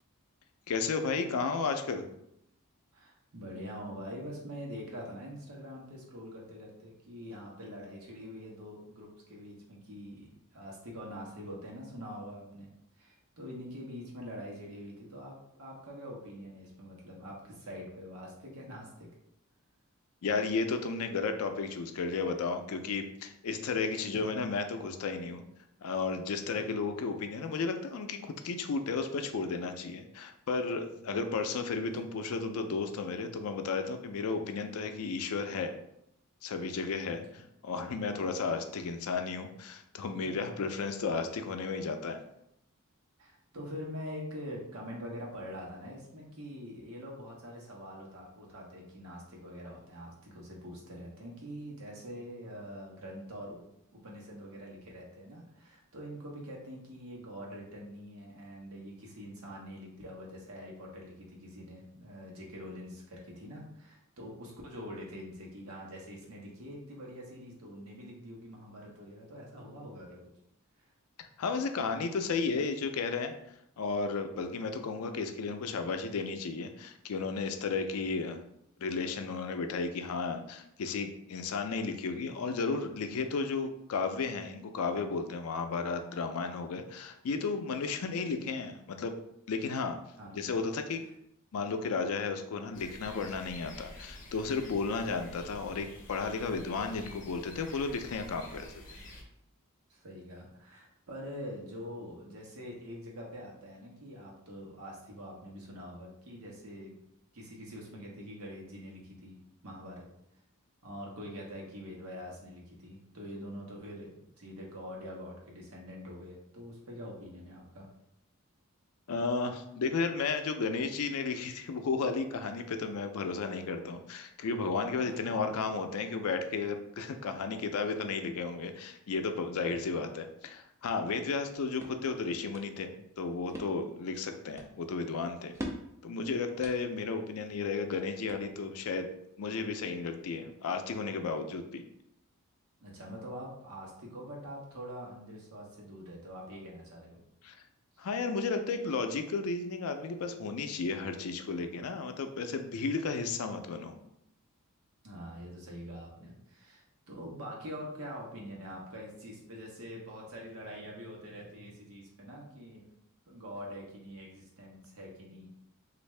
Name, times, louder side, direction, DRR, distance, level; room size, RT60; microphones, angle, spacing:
voice 1, 0.7-2.1 20.2-25.4 25.8-35.7 36.4-42.2 71.4-73.3 73.8-78.4 78.8-89.2 89.5-90.0 90.3-91.0 91.5-98.8 119.1-135.5 136.0-139.1 139.4-141.8 147.4-147.5 148.0-153.9, left 4 dB, 85° left, 7 dB, 0.4 m, -33 dB
voice 2, 2.9-12.7 13.0-18.9 23.9-24.5 30.9-31.2 31.7-32.2 37.1-37.4 40.2-40.3 43.2-53.6 53.9-70.3 90.2-90.5 99.9-107.0 107.3-109.4 109.6-110.0 110.8-114.1 114.4-117.9 124.9-125.5 142.8-147.2 147.9-148.1 155.0-162.8 163.3-165.6, equal, 75° right, -2 dB, 1.0 m, -45 dB
sound 1, 92.7-99.2, left 1 dB, 40° left, 0.7 m, -49 dB
sound 2, 131.4-138.9, equal, 15° right, 0.4 m, -47 dB
3.5 x 2.5 x 3.2 m, 0.77 s
head